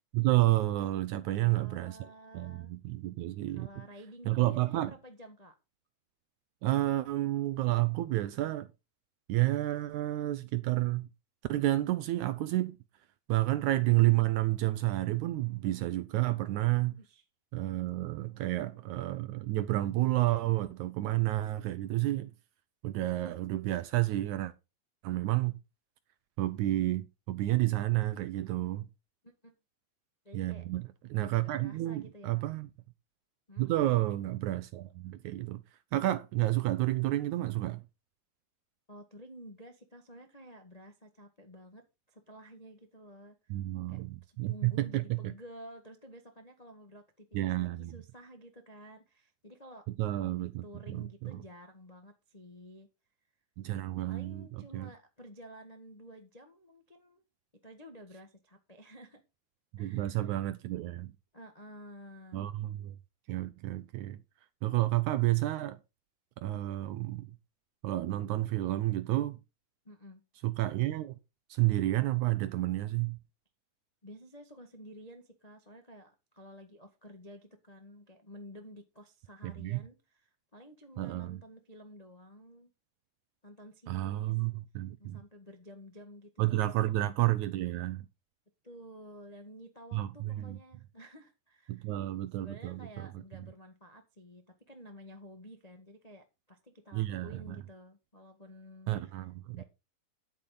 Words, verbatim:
Betul, capeknya nggak berasa. Gitu sih. Kalau riding Nah, kalau biasanya kakak, berapa jam, Kak? em, kalau aku biasa ya sekitar tergantung sih. Aku sih bahkan riding lima enam jam sehari pun bisa juga. Pernah Wih, eh, kayak eh, nyebrang pulau atau kemana kayak gitu sih. Udah udah biasa sih karena memang hobi hobinya di sana kayak gitu. mm-mm. Jadi Ya, kayak nah nggak kakak itu berasa gitu ya. apa? Hmm? Betul, nggak berasa kayak gitu. Kakak nggak suka touring-touring itu nggak suka? Kalau touring enggak sih, Kak, soalnya kayak berasa capek banget setelahnya gitu loh. Kayak Hmm. punggung jadi pegel, terus tuh besokannya kalau mau beraktivitas Ya, lagi susah gitu kan. Jadi kalau betul, betul, betul, touring gitu betul. jarang banget sih. Jarang banget. Paling Oke, cuma oke. perjalanan dua jam mungkin, itu aja udah berasa capek. Udah berasa banget gitu ya. Heeh. Oh, oke, oke, oke. Nah, kalau kakak biasa em, kalau nonton film gitu, Mm-mm. sukanya sendirian apa ada temennya sih? Biasa saya suka sendirian sih, Kak, soalnya kayak kalau lagi off kerja gitu kan, kayak mendem di kos Oke. seharian, paling cuma Heeh. nonton film doang, nonton series Oh, oke, yang oke. sampai berjam-jam gitu Oh, di bioskop. drakor-drakor gitu ya. Betul, yang nyita waktu Oke. pokoknya. Betul, betul, betul, Sebenarnya betul, kayak nggak betul. bermanfaat sih, tapi kan namanya hobi kan, jadi kayak pasti kita Iya. lakuin gitu, walaupun Heeh. nggak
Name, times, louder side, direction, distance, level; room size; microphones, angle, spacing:
voice 1, 0.1-2.0 2.3-3.7 4.3-4.9 6.6-8.7 9.3-11.1 11.5-12.8 13.3-16.9 17.5-22.3 22.8-24.5 25.0-25.6 26.4-28.9 30.3-32.7 33.6-35.6 35.9-37.8 43.5-45.3 47.3-48.0 49.9-51.4 53.6-54.9 59.7-61.1 62.3-63.0 63.3-64.2 64.6-65.8 66.4-67.3 67.8-69.4 70.4-71.1 71.5-73.2 79.4-79.8 81.0-81.4 83.9-85.2 86.4-88.1 89.9-90.6 91.7-93.5 96.9-97.6 98.9-99.6, right 16 dB, 80° right, 1.8 m, -30 dB
voice 2, 1.2-2.7 3.5-5.5 16.9-17.2 18.3-18.9 29.2-29.5 30.2-30.7 31.4-32.4 33.5-33.7 38.9-41.8 42.1-43.5 43.9-52.9 54.1-57.2 57.6-59.2 59.8-60.3 61.3-62.5 66.4-66.6 69.8-70.2 74.0-82.7 83.4-84.3 85.0-87.4 88.6-91.8 92.4-99.6, equal, 85° left, 0.3 m, -52 dB
10.5 x 8.6 x 4.0 m
omnidirectional pair, 4.0 m